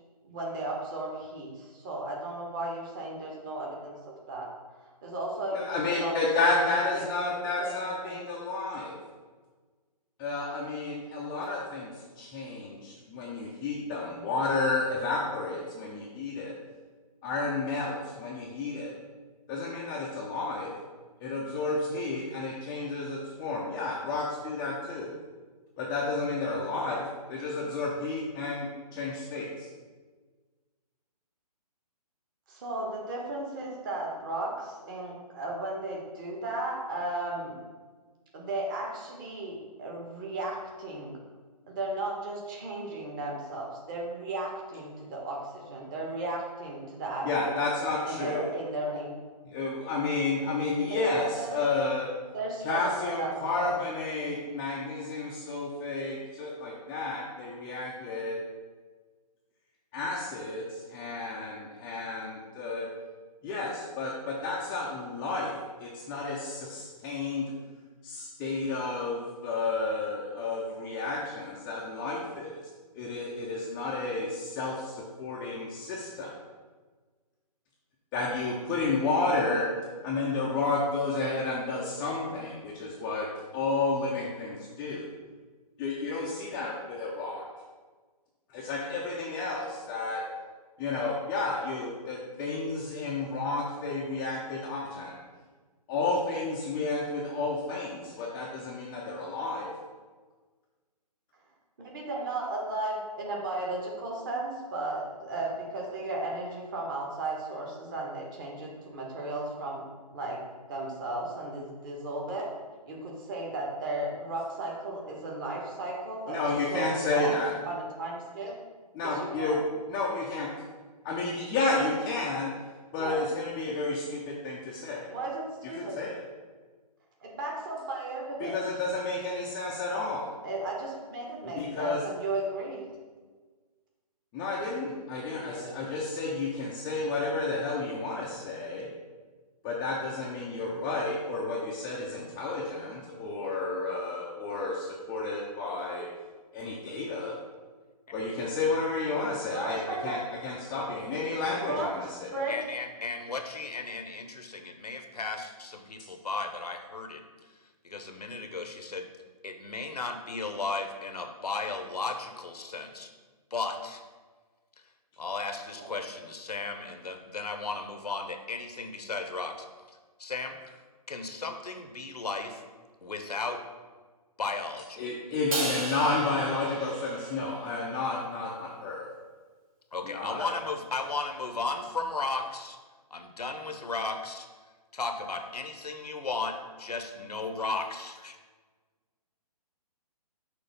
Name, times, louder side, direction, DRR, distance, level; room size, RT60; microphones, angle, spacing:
voice 1, 0.2-4.5 5.0-6.1 6.4-8.2 32.5-37.6 38.3-41.2 41.7-47.5 48.0-49.1 50.8-51.0 51.3-51.6 52.3-53.7 101.8-109.8 110.1-110.4 110.7-112.5 112.9-116.5 116.7-118.5 119.0-119.6 123.0-123.3 125.1-126.0 127.2-128.5 130.4-132.9 135.3-135.7 149.4-150.2 151.1-151.2 151.6-151.9 152.3-152.5 165.8-165.9, right 2 dB, 30° right, -1 dB, 1.2 m, -35 dB
voice 2, 5.5-9.0 10.2-16.6 17.2-18.9 19.5-20.7 21.2-25.1 25.8-29.7 47.2-48.5 49.5-52.1 52.6-58.4 59.9-62.9 63.4-65.5 65.8-67.4 68.0-72.6 72.9-76.3 78.1-79.6 80.0-83.3 83.5-85.1 85.8-87.4 88.5-90.2 90.8-95.2 95.9-99.7 116.3-117.5 118.9-119.6 119.9-120.5 121.0-122.5 122.9-125.1 125.8-126.2 128.4-130.3 131.6-132.0 134.3-138.9 139.6-146.1 146.5-147.3 148.1-152.4 175.0-179.1 180.0-180.5, left 3 dB, 10° left, -4 dB, 0.4 m, -31 dB
voice 3, 152.5-157.2 157.8-159.1 159.4-163.1 163.5-164.0 165.2-170.6 171.1-172.6 173.0-173.6 174.4-175.1 179.9-182.8 183.1-184.5 184.9-186.5 186.8-188.4, left 3 dB, 75° left, 6 dB, 0.8 m, -35 dB
Crash cymbal, 175.5-177.9, right 2 dB, 55° right, 1.6 m, -35 dB
6.0 x 3.1 x 5.4 m, 1.4 s
figure-of-eight pair, 135°, 20 cm